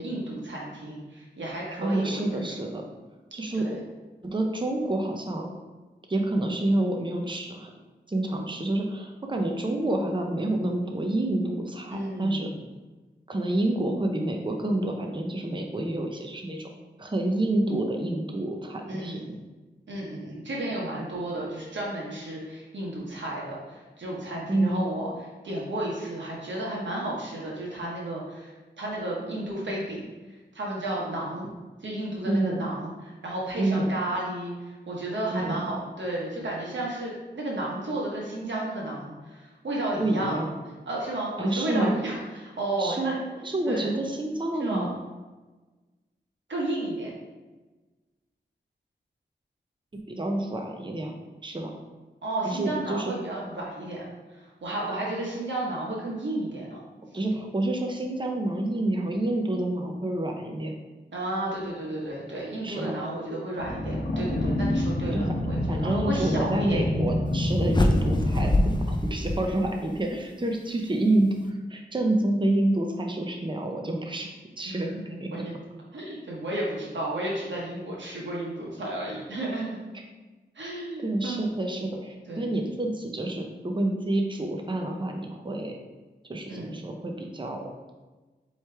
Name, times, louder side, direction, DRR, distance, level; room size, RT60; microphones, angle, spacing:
voice 1, 0.0-2.4 3.5-3.8 11.9-12.6 18.9-19.3 19.9-30.1 30.5-31.5 31.8-40.4 40.9-43.1 43.7-43.9 44.6-44.9 46.5-47.1 52.2-54.0 54.3-56.8 61.1-67.2 74.6-75.5 75.9-79.8 80.5-81.4 82.3-82.5 86.5-86.7, right 1 dB, 80° right, -4 dB, 1.2 m, -33 dB
voice 2, 1.8-2.8 3.3-3.8 4.3-5.5 6.1-7.7 8.1-12.5 13.3-16.7 17.0-19.2 24.5-24.8 32.3-32.7 33.5-34.0 35.3-35.6 40.0-40.5 41.4-41.9 42.8-43.2 43.4-44.9 50.1-51.1 51.4-51.7 52.4-53.1 57.1-60.7 62.6-63.0 65.1-65.2 65.7-75.4 81.0-85.8 86.3-87.6, right 1 dB, 25° right, 2 dB, 0.7 m, -28 dB
sound 1, 63.6-68.9, left 1 dB, 90° left, 0.7 m, -27 dB
sound 2, 67.7-70.1, left 1 dB, 25° left, 0.5 m, -25 dB
4.3 x 3.2 x 3.4 m, 1.2 s
cardioid pair, 45°, 19 cm